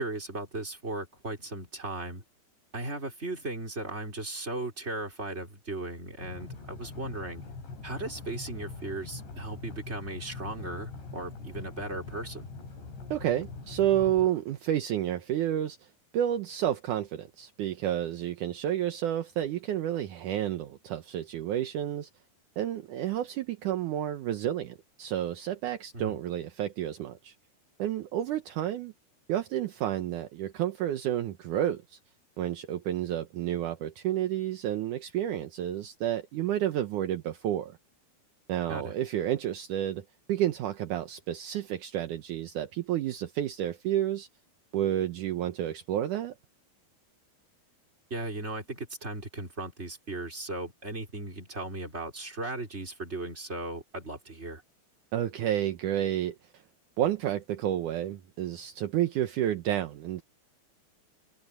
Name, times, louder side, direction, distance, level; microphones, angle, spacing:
voice 1, 0.0-2.2 2.7-7.4 7.8-12.5 25.9-26.1 38.7-39.0 48.1-54.6, right 2 dB, 15° right, 4.6 m, -37 dB
sound 1, 6.2-14.3, left 4 dB, 85° left, 9.1 m, -43 dB
voice 2, 13.1-15.8 16.1-22.1 22.6-27.3 27.8-28.9 29.3-32.0 32.4-37.8 38.5-44.3 44.7-46.3 55.1-56.3 57.0-60.2, right 11 dB, 70° right, 1.9 m, -30 dB
omnidirectional pair, 4.9 m